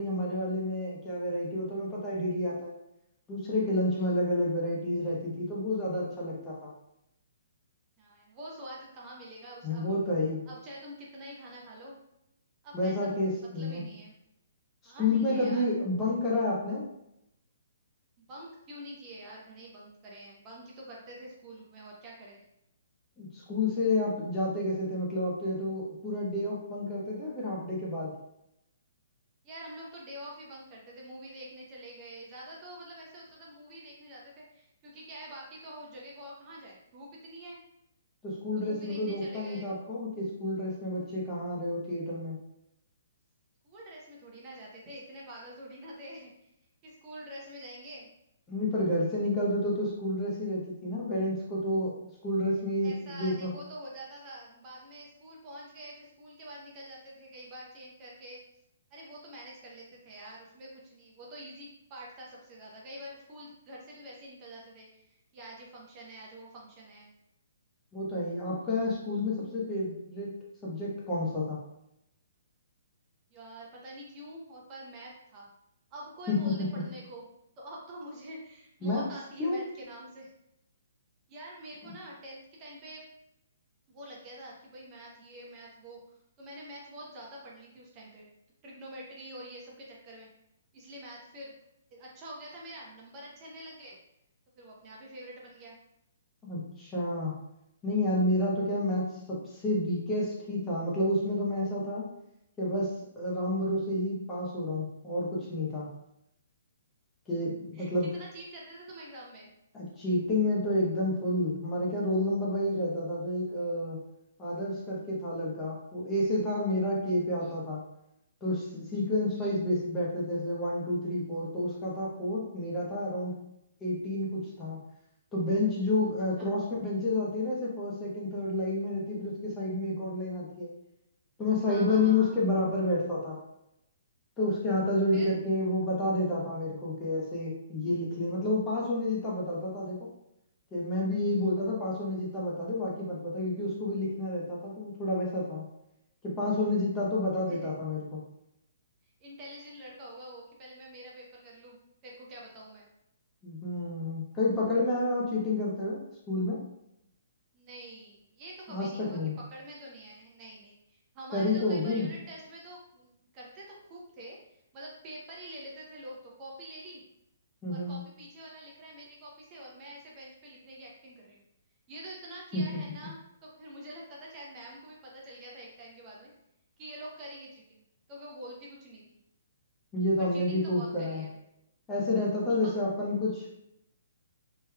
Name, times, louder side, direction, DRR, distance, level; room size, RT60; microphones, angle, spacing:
voice 1, 0.0-2.7 3.3-6.7 9.6-10.5 12.7-13.8 14.8-16.8 23.2-28.1 38.2-42.4 48.5-53.5 67.9-70.3 70.6-71.6 76.3-76.4 78.8-79.0 79.4-79.6 96.4-97.4 97.8-102.0 102.6-105.9 107.3-108.1 109.7-114.0 114.4-117.8 118.4-123.4 123.8-124.8 125.3-130.7 131.4-133.4 134.4-140.0 140.7-145.7 146.2-148.2 153.4-156.0 156.3-156.6 158.7-159.3 161.3-162.1 167.6-168.0 172.5-172.7 179.9-181.3 181.9-183.5, left 1 dB, 15° left, -5 dB, 0.9 m, -30 dB
voice 2, 8.0-10.0 10.5-11.9 12.6-14.1 14.8-15.7 18.2-22.4 29.4-37.6 38.6-39.7 43.6-46.3 46.8-48.1 52.8-58.4 58.9-67.1 73.3-75.5 75.9-77.2 77.6-80.3 81.3-83.0 83.9-88.3 88.6-90.3 90.7-91.5 91.9-94.0 94.6-95.8 107.7-109.5 117.4-117.6 119.4-119.6 126.4-126.5 131.7-132.4 135.1-135.3 141.2-141.4 147.5-147.7 149.2-151.8 152.0-152.9 157.5-167.0 167.7-171.4 171.9-176.3 176.8-179.2 180.2-181.3 182.5-182.7, right 1 dB, 30° right, -3 dB, 0.8 m, -46 dB
3.2 x 3.0 x 2.3 m, 0.81 s
hypercardioid pair, 135°, 0 cm